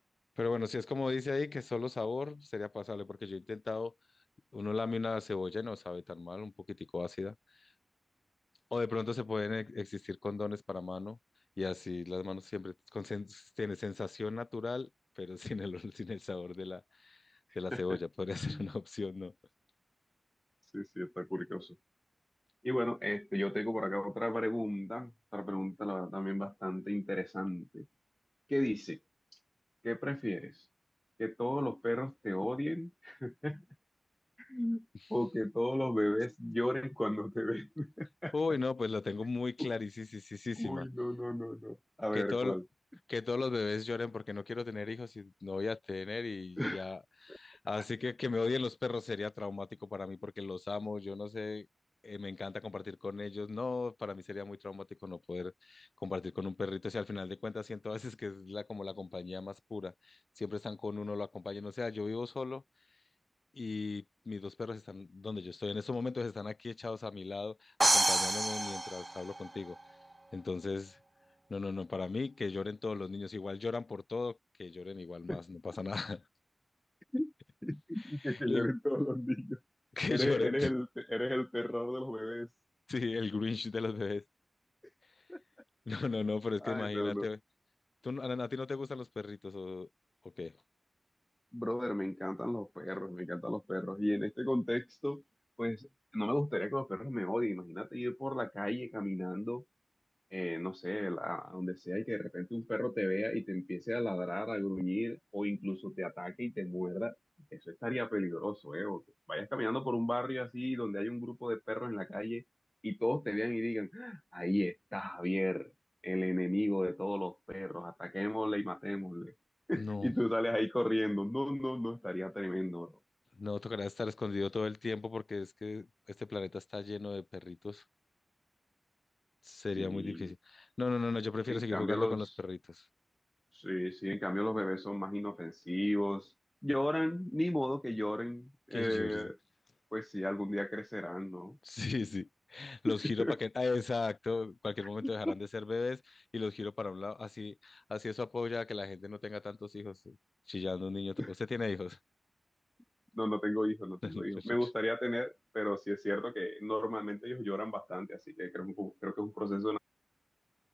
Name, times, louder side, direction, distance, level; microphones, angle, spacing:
voice 1, 0.4-3.9 4.5-7.4 7.6-7.7 8.7-11.2 11.6-14.9 15.2-17.2 17.5-19.3 38.3-40.9 42.1-42.6 43.1-51.7 52.0-62.6 63.5-69.8 70.3-71.0 71.5-76.2 78.0-78.7 80.0-80.7 82.9-84.2 85.9-87.4 88.0-89.9 90.4-90.6 119.7-120.1 123.4-127.8 129.4-132.9 138.7-139.3 141.6-150.2 150.5-152.0 154.0-154.6, left 4 dB, 65° left, 2.6 m, -37 dB
voice 2, 20.7-21.8 22.6-27.9 28.5-29.0 29.8-30.7 31.2-33.6 34.4-34.8 35.1-38.3 39.6-39.7 40.6-42.6 46.6-46.8 75.3-75.4 77.1-77.3 77.6-79.6 80.1-82.5 85.3-85.4 86.6-87.3 91.5-95.2 95.6-95.9 96.1-99.6 100.3-107.2 107.5-109.0 109.3-112.4 112.8-115.7 116.0-119.3 119.7-122.9 129.8-130.3 131.5-132.2 133.5-136.3 136.6-139.4 139.9-141.6 142.9-143.4 145.0-145.3 151.2-151.3 153.1-159.8, left 1 dB, 10° left, 1.0 m, -35 dB
sound 1, 67.8-69.8, right 2 dB, 30° right, 1.4 m, -29 dB
cardioid pair, 50°, 0 cm